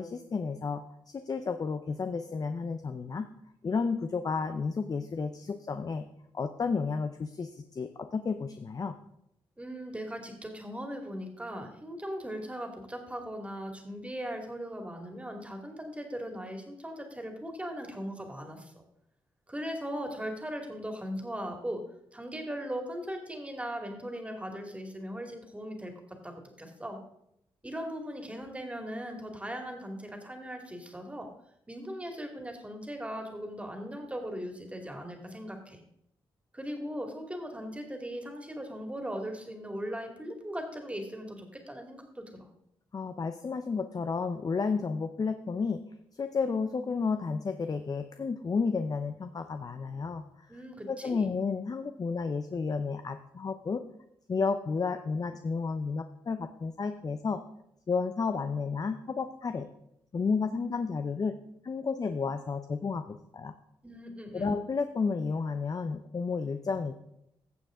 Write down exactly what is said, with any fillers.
시스템에서 실질적으로 개선됐으면 하는 점이나 이런 구조가 민속예술의 지속성에 어떤 영향을 줄 수 있을지 어떻게 보시나요? 음, 내가 직접 경험해 보니까 행정 절차가 복잡하거나 준비해야 할 서류가 많으면 작은 단체들은 아예 신청 자체를 포기하는 경우가 많았어. 그래서 절차를 좀 더 간소화하고 단계별로 컨설팅이나 멘토링을 받을 수 있으면 훨씬 도움이 될 것 같다고 느꼈어. 이런 부분이 개선되면은 더 다양한 단체가 참여할 수 있어서 민속예술 분야 전체가 조금 더 안정적으로 유지되지 않을까 생각해. 그리고 소규모 단체들이 상시로 정보를 얻을 수 있는 온라인 플랫폼 같은 게 있으면 더 좋겠다는 생각도 들어. 어, 말씀하신 것처럼 온라인 정보 플랫폼이 실제로 소규모 단체들에게 큰 도움이 된다는 평가가 많아요. 음, 그치. 최근에는 한국문화예술위원회 아트허브, 지역문화진흥원 문화포털 같은 사이트에서 지원 사업 안내나 협업 사례, 전문가 상담 자료를 한 곳에 모아서 제공하고 있어요. 음, 음, 이런 음. 플랫폼을 이용하면 공모 일정이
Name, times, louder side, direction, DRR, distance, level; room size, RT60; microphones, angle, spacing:
voice 1, 0.0-3.3 3.6-6.1 6.3-9.0 42.9-45.8 46.2-50.3 50.9-53.8 54.3-57.4 57.9-59.7 60.1-61.4 61.6-63.5 64.3-66.9, left 5 dB, 40° left, 8 dB, 0.6 m, -32 dB
voice 2, 9.6-18.8 19.5-21.8 22.1-27.0 27.6-31.3 31.7-35.8 36.5-42.5 50.5-51.3 63.8-64.6, equal, 15° right, 4 dB, 2.3 m, -39 dB
15.5 x 6.7 x 3.7 m, 0.77 s
cardioid pair, 65°, 10 cm